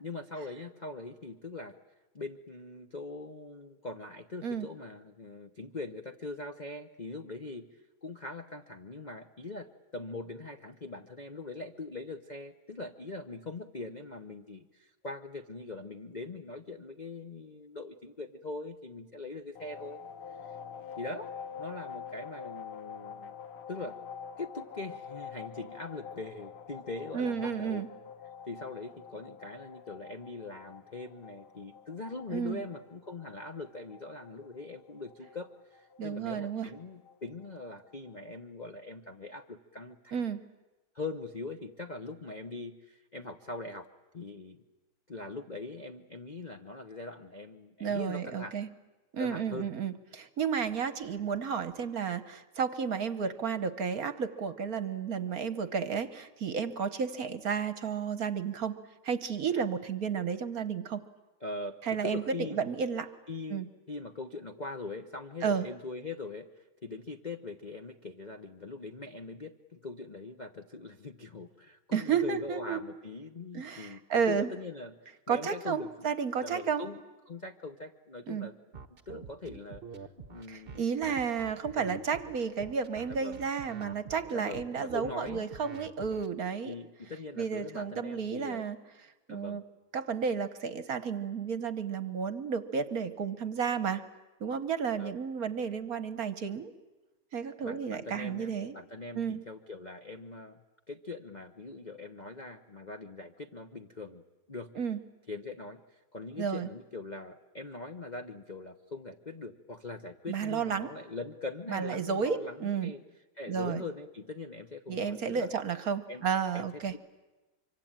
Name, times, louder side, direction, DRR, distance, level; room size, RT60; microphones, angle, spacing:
voice 1, 0.0-1.7 2.1-20.0 20.4-20.6 21.0-21.3 21.6-23.3 23.7-24.0 24.4-27.9 28.4-40.2 40.9-43.9 44.1-44.6 45.1-48.6 49.2-49.7 59.6-59.7 61.4-61.8 62.0-62.6 63.3-76.1 76.4-78.5 79.1-80.8 83.1-83.5 84.3-85.5 86.6-88.6 89.3-89.6 95.0-95.1 97.6-100.6 100.9-104.2 104.5-104.7 105.3-113.0 113.3-115.5 116.1-116.2 116.5-117.0, left 3 dB, 40° left, 6 dB, 0.6 m, -42 dB
sound 1, 19.5-38.1, left 7 dB, 85° left, 2.2 m, -47 dB
voice 2, 27.1-27.9 32.3-32.6 36.0-36.7 40.1-40.4 47.8-48.7 49.1-58.8 59.0-61.0 61.8-63.1 63.5-63.7 65.4-65.7 71.9-72.8 73.5-74.5 75.3-76.8 78.3-78.5 80.5-86.7 87.4-88.8 89.3-89.6 89.9-94.0 94.4-96.7 97.3-98.7 99.1-99.4 104.8-105.0 106.4-106.7 110.3-110.9 111.7-112.9 113.5-113.8 114.9-116.9, right 6 dB, 50° right, 12 dB, 1.3 m, -32 dB
sound 2, 78.7-86.3, right 5 dB, 35° right, 1.0 m, -46 dB
25.0 x 24.5 x 8.9 m, 1.1 s
omnidirectional pair, 2.3 m